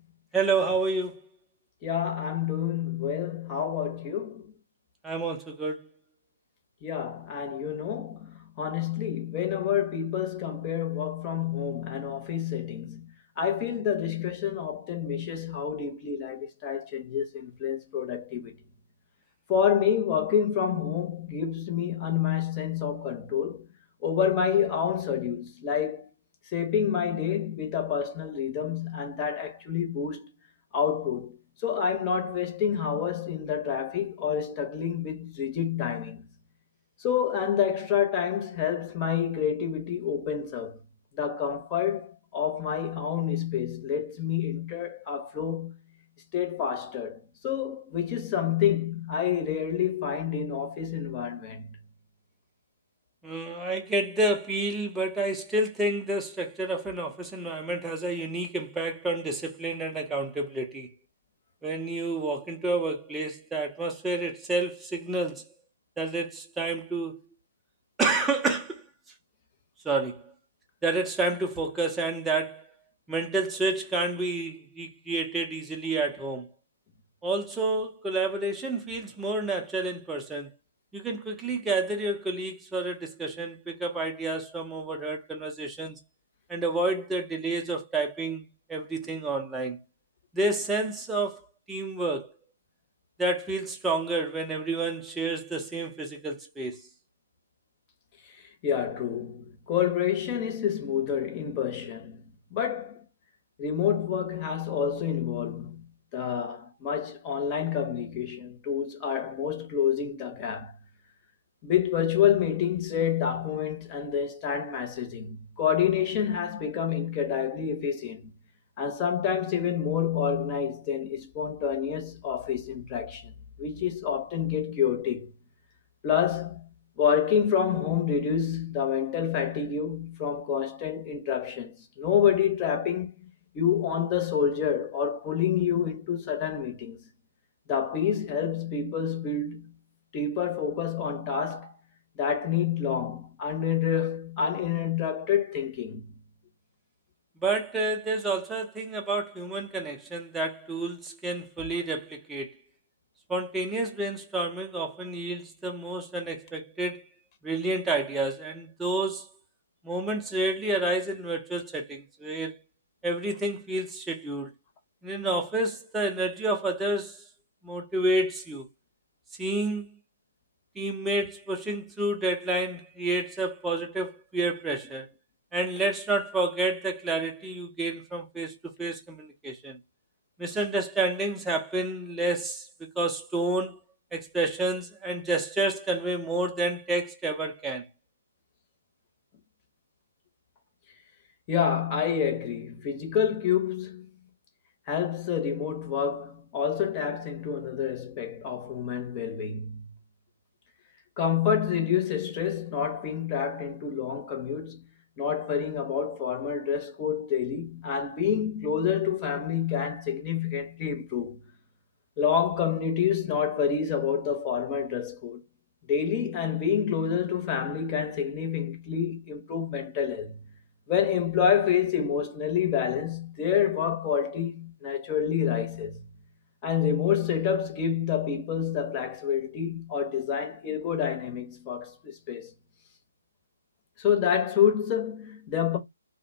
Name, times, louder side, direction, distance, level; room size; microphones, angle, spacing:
voice 1, 0.3-1.2 5.0-5.9 53.2-60.9 61.6-65.4 66.0-67.2 68.0-68.8 69.8-70.2 70.8-72.6 73.1-76.5 77.2-80.5 80.9-86.0 86.5-88.4 88.7-89.8 90.3-91.4 91.7-92.3 93.2-96.8 147.4-152.5 153.3-157.1 157.4-159.3 159.8-162.6 163.0-164.5 165.0-167.2 167.6-168.7 169.4-169.9 170.8-175.1 175.5-179.8 180.4-183.8 184.1-187.9, right 2 dB, 5° right, 0.6 m, -29 dB
voice 2, 1.8-4.5 6.8-18.6 19.5-23.7 24.0-26.1 26.5-30.3 30.7-31.4 31.6-36.3 37.0-40.8 41.1-45.8 46.3-51.8 98.3-102.2 102.5-103.0 103.6-110.7 111.6-118.2 118.8-123.3 123.6-125.3 126.0-133.3 133.5-137.0 137.7-139.7 140.1-141.7 142.2-146.1 191.5-194.1 194.9-199.9 201.2-204.8 205.2-211.4 212.2-215.4 215.9-220.4 220.9-226.0 226.6-232.5 234.0-235.8, left 8 dB, 25° left, 0.8 m, -28 dB
2.7 x 2.1 x 2.6 m
hypercardioid pair, 150°, 0 cm